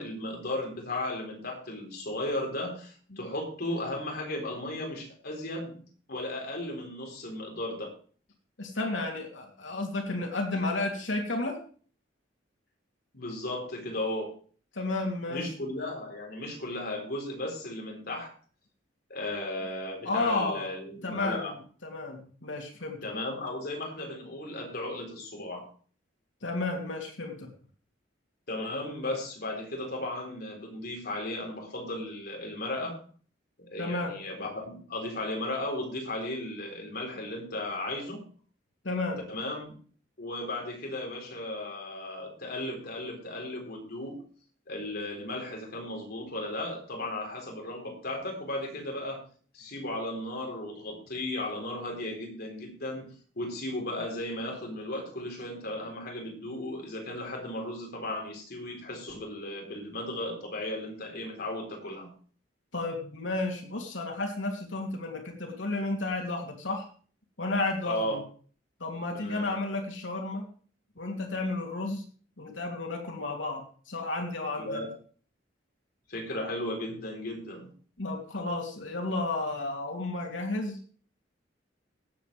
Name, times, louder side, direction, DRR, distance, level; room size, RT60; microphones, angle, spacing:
voice 1, 0.0-5.8 6.1-7.9 13.1-14.3 15.3-18.3 19.1-21.5 23.0-25.6 28.5-33.0 33.6-38.2 39.3-39.7 40.2-44.2 44.7-49.2 49.5-53.1 53.4-62.1 67.8-68.2 69.1-69.5 74.6-74.9 76.1-77.7, left 1 dB, 60° left, 1 dB, 3.9 m, -35 dB
voice 2, 8.6-11.6 14.7-15.5 20.0-20.7 21.0-21.5 21.8-23.1 26.4-27.5 33.8-34.1 38.8-39.2 62.7-66.9 67.4-68.2 68.8-70.5 71.0-72.0 72.4-74.8 78.0-80.8, left 2 dB, 85° left, 1 dB, 3.0 m, -32 dB
18.5 x 8.1 x 3.4 m, 0.43 s
head